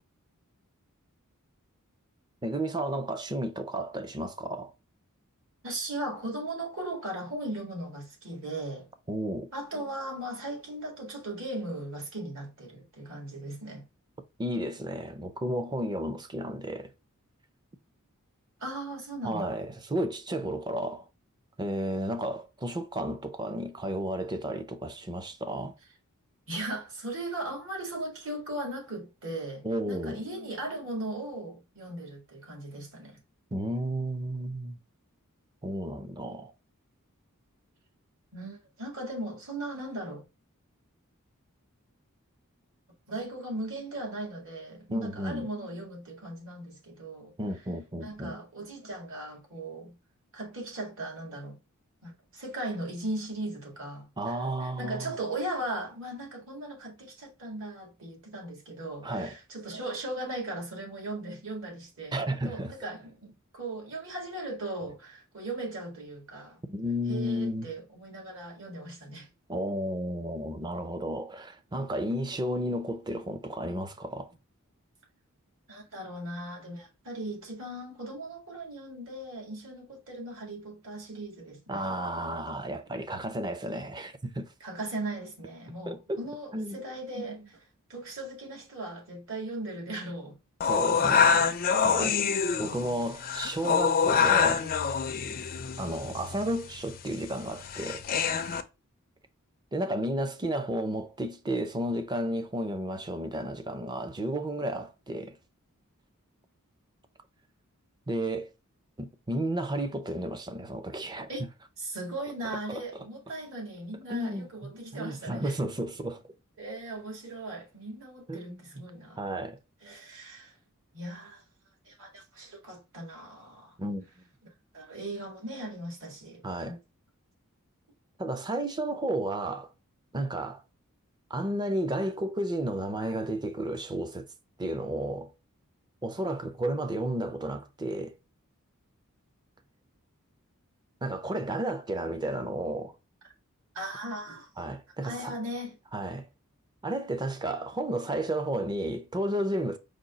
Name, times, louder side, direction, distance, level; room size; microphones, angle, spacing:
voice 1, 2.4-4.7 9.1-9.5 14.4-16.9 19.2-21.0 21.6-25.7 29.6-30.2 33.5-34.8 35.6-36.5 44.9-45.5 47.4-48.3 54.2-55.2 59.0-59.3 62.1-62.7 66.7-67.7 69.5-74.3 81.7-84.5 85.9-86.2 86.5-86.8 90.6-91.5 91.8-92.3 92.6-94.7 95.8-98.0 99.7-105.4 108.1-108.5 109.0-111.3 114.1-114.5 114.9-116.2 118.3-118.6 119.2-119.6 123.8-124.0 126.4-126.8 128.2-129.7 130.1-130.6 131.3-134.3 134.6-135.3 136.0-138.1 141.0-142.9 144.6-145.3 145.9-146.3 146.8-149.8, right 1 dB, 20° right, 0.5 m, -32 dB
voice 2, 5.6-8.9 9.5-13.9 15.2-15.3 18.6-19.5 26.5-33.2 38.3-40.2 43.1-47.3 48.0-49.9 50.3-51.6 52.0-66.6 67.1-69.3 75.7-81.8 83.2-83.3 84.6-87.6 87.9-90.4 90.9-91.4 111.3-111.4 111.8-115.5 116.6-119.2 119.8-120.5 120.9-121.4 121.9-123.8 124.7-126.8 143.7-144.5 145.0-145.7, right 1 dB, 60° right, 1.9 m, -38 dB
sound 1, 90.6-98.6, left 6 dB, 40° left, 0.4 m, -26 dB
5.0 x 2.3 x 3.9 m
head